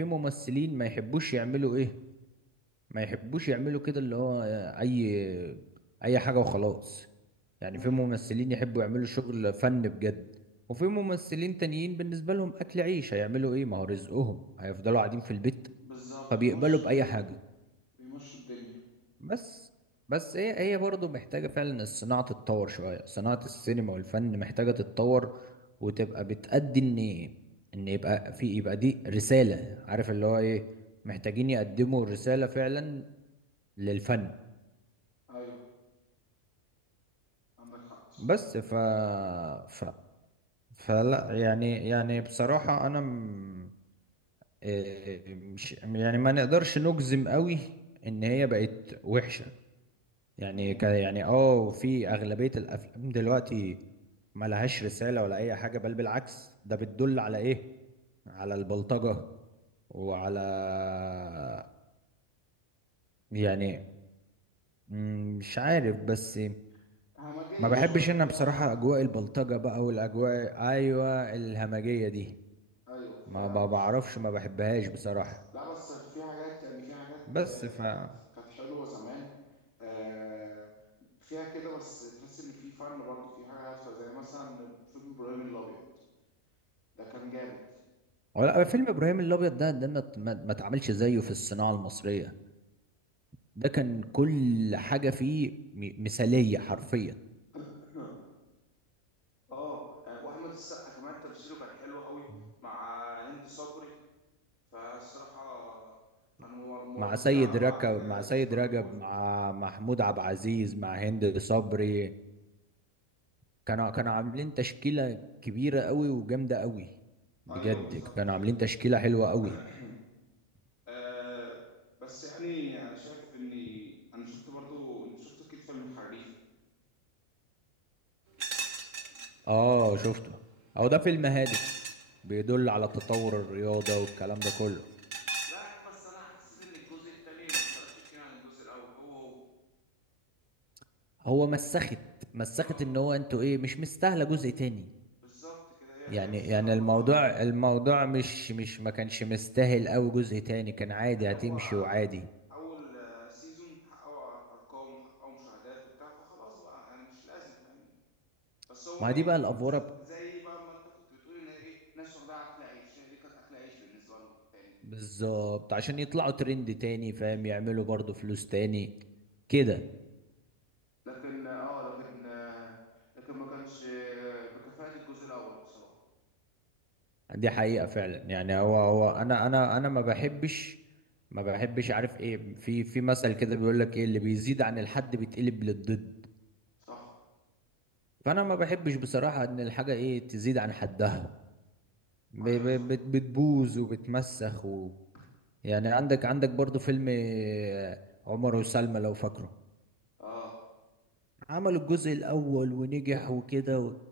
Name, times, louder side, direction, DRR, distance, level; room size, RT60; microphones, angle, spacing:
voice 1, 0.0-1.9 2.9-5.6 6.0-7.1 7.6-10.3 10.7-15.5 16.3-17.3 19.2-19.6 20.1-25.5 25.8-27.3 27.7-30.6 31.0-33.0 33.8-34.3 38.2-39.9 40.8-43.7 44.6-47.7 48.0-49.5 50.4-53.8 54.3-57.6 58.3-59.2 59.9-61.6 63.3-63.8 64.9-66.5 67.6-72.3 73.3-75.4 77.3-77.5 77.8-78.1 88.3-92.3 93.6-97.1 107.0-112.1 113.7-116.9 117.6-119.5 129.5-130.4 130.7-131.6 132.2-134.8 141.2-142.0 142.3-144.9 146.1-152.2 159.0-159.8 164.8-168.9 169.5-169.8 177.3-180.7 181.3-186.1 188.2-191.3 192.3-194.9 195.6-198.0 198.3-199.5 201.5-203.9, right 2 dB, 10° right, 14 dB, 0.6 m, -29 dB
voice 2, 15.8-17.1 18.0-18.8 35.3-35.6 37.6-38.3 50.5-50.8 67.1-68.8 72.9-74.0 75.5-79.3 79.8-80.7 81.2-85.8 87.0-87.8 97.5-98.2 99.5-102.2 102.6-103.9 104.7-105.9 106.4-109.0 117.5-118.5 119.4-119.9 120.9-121.6 122.0-126.3 135.5-139.4 142.6-142.8 145.2-147.1 151.2-151.9 152.5-157.9 158.7-159.2 159.6-159.7 160.0-160.8 161.1-164.7 167.3-167.4 171.0-175.9 186.9-187.1 192.4-192.9 200.2-200.5, left 1 dB, 65° left, -2 dB, 4.8 m, -44 dB
sound 1, 128.4-129.3 129.7-130.1 131.5-132.0 132.9-133.3 133.7-134.7 135.0-135.6 136.6-136.9 137.5-138.2, right 4 dB, 65° right, 2.3 m, -36 dB
19.0 x 18.0 x 9.8 m, 1.0 s
omnidirectional pair, 1.5 m